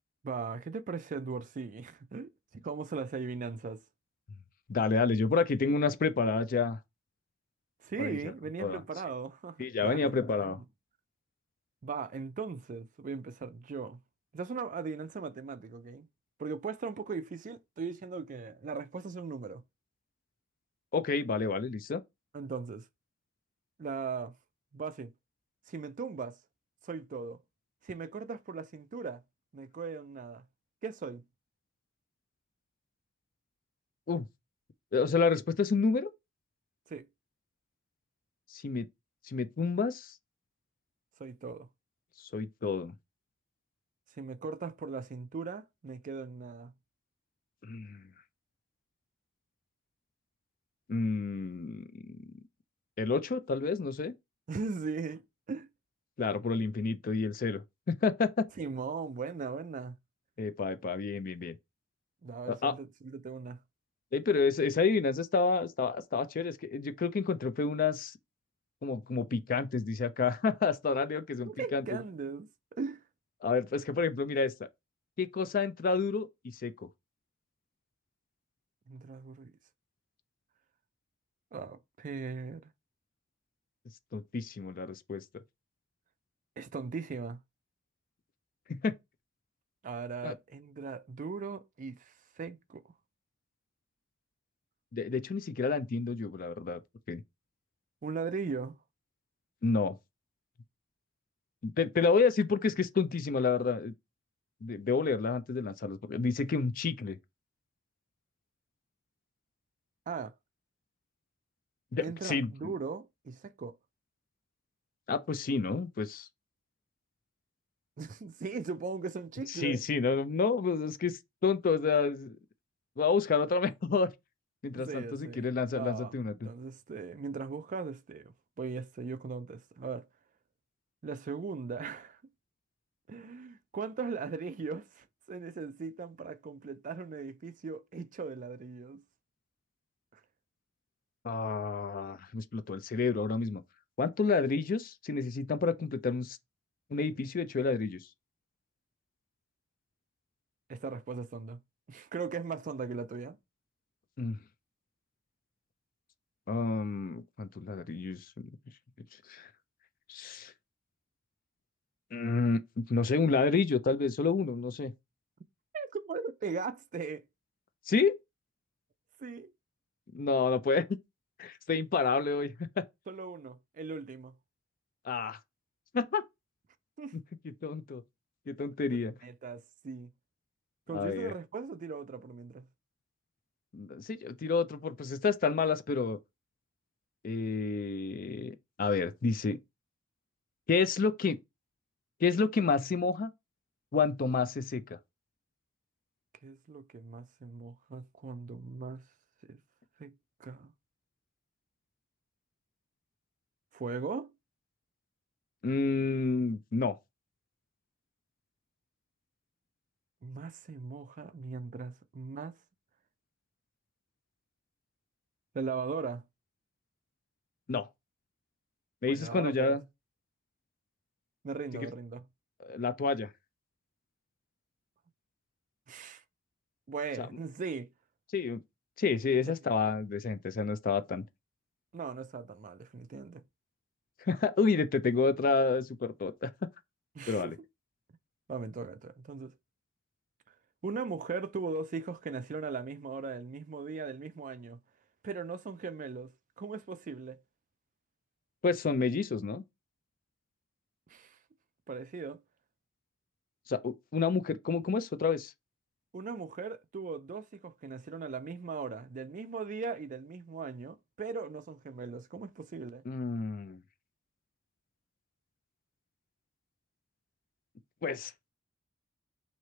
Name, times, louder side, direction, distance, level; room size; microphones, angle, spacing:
voice 1, 0.2-3.8 7.8-10.6 11.8-14.0 14.3-16.1 16.4-19.6 22.3-22.9 23.8-24.3 24.7-25.1 25.7-26.4 26.8-27.4 27.8-29.2 29.5-30.4 30.8-31.2 36.9-37.1 41.2-41.7 44.2-46.7 54.5-55.7 58.6-60.0 62.2-63.6 71.5-73.0 78.9-79.5 81.5-82.7 86.6-87.4 89.8-92.8 98.0-98.8 110.1-110.3 112.0-113.8 118.0-119.8 124.7-126.1 126.4-130.1 131.0-132.2 133.1-139.0 140.1-140.2 150.7-151.6 151.9-153.4 165.7-167.2 169.2-169.5 173.1-174.4 177.0-177.2 179.2-180.1 180.9-182.7 196.4-199.0 199.5-199.6 200.0-200.7 203.7-204.3 210.2-212.6 215.5-216.2 219.1-219.8 221.4-222.2 225.9-226.2 226.9-227.9 229.5-229.6 231.9-233.4 237.1-237.5 238.5-239.5 240.8-244.8 245.2-247.4 251.1-251.4 251.9-252.4 256.1-263.0, right 5 dB, 40° right, 0.4 m, -39 dB
voice 2, 4.7-6.8 8.0-8.3 8.6-8.8 9.6-10.6 20.9-22.0 34.1-34.2 34.9-36.1 38.5-38.9 39.3-40.1 42.2-42.9 47.6-48.0 50.9-52.3 53.0-54.1 56.2-57.6 57.9-58.5 60.4-61.6 62.5-62.7 64.1-68.1 68.8-72.0 73.4-74.7 75.2-76.9 84.1-85.2 88.7-88.9 90.2-90.3 94.9-96.8 97.1-97.2 99.6-100.0 101.6-103.9 104.6-107.2 111.9-112.5 115.1-116.3 119.5-122.4 123.0-124.1 124.6-126.5 141.2-143.6 144.0-146.4 146.9-148.0 154.2-154.4 156.5-158.5 159.3-159.5 160.1-160.5 162.1-164.9 167.9-168.2 170.1-171.0 171.4-172.8 175.0-175.4 175.9-176.2 177.4-178.0 178.5-179.2 180.9-181.3 183.7-186.2 187.2-189.6 190.7-191.4 192.2-193.3 193.9-195.0 205.6-207.0 217.7-217.9 219.0-219.8 221.7-221.9 222.6-223.3 227.2-227.3 228.3-228.6 229.0-231.2 234.2-236.5 237.3-237.6 248.6-249.6 253.7-255.5 263.1-263.8 268.0-268.3, left 4 dB, 45° left, 0.4 m, -30 dB
3.1 x 2.8 x 4.2 m
head